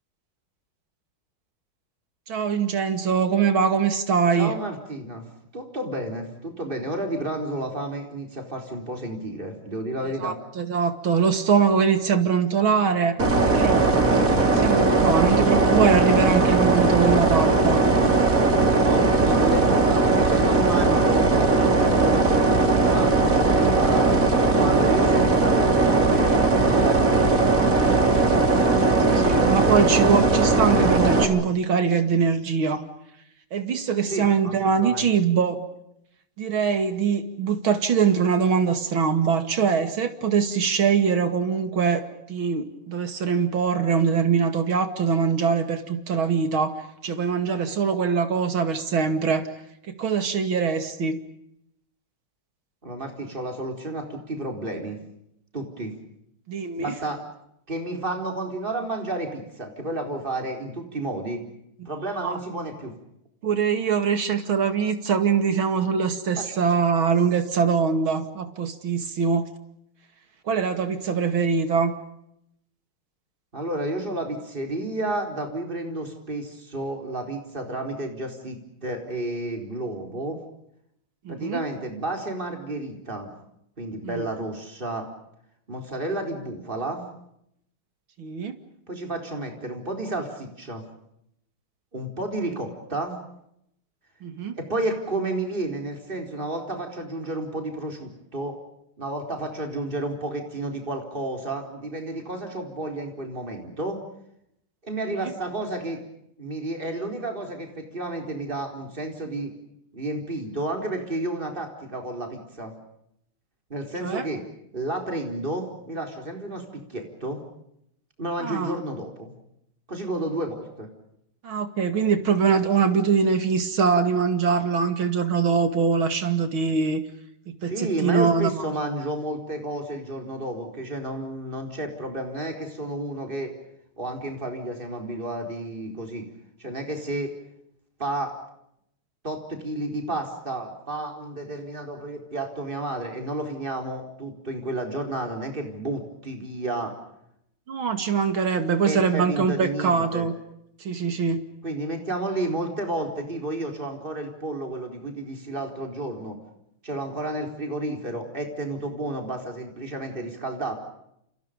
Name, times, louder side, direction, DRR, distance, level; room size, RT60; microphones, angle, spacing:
voice 1, 2.3-4.5 10.2-13.2 13.5-13.9 14.5-18.2 28.8-32.8 33.5-35.6 36.4-46.8 47.0-49.5 49.9-51.2 56.5-56.9 62.2-62.4 63.4-69.5 70.5-71.9 81.2-81.6 84.0-84.2 88.2-88.6 94.2-94.6 105.2-105.3 114.0-114.2 118.4-118.8 121.4-127.0 127.6-128.6 147.7-150.3 150.8-151.4, right 6 dB, 65° right, 8 dB, 3.1 m, -23 dB
voice 2, 4.3-5.3 5.5-10.4 18.8-23.2 23.7-24.1 24.5-27.5 29.0-29.6 34.1-35.1 52.8-55.0 55.5-55.9 56.8-57.2 57.7-61.4 61.8-63.0 66.4-66.5 73.5-80.4 81.3-83.3 83.8-85.1 85.7-87.0 88.9-90.9 91.9-93.1 94.6-98.6 99.0-104.0 104.8-106.0 106.4-109.5 109.9-112.7 113.7-114.4 114.7-117.4 118.2-119.3 119.9-120.9 127.6-133.6 134.0-136.3 136.6-137.3 138.0-138.3 139.2-146.9 148.9-150.3 151.6-156.4 156.8-160.7, right 2 dB, 20° right, 3 dB, 4.5 m, -31 dB
sound 1, 13.2-31.2, right 3 dB, 40° right, 3.8 m, -19 dB
29.5 x 29.5 x 5.2 m, 0.76 s
omnidirectional pair, 2.4 m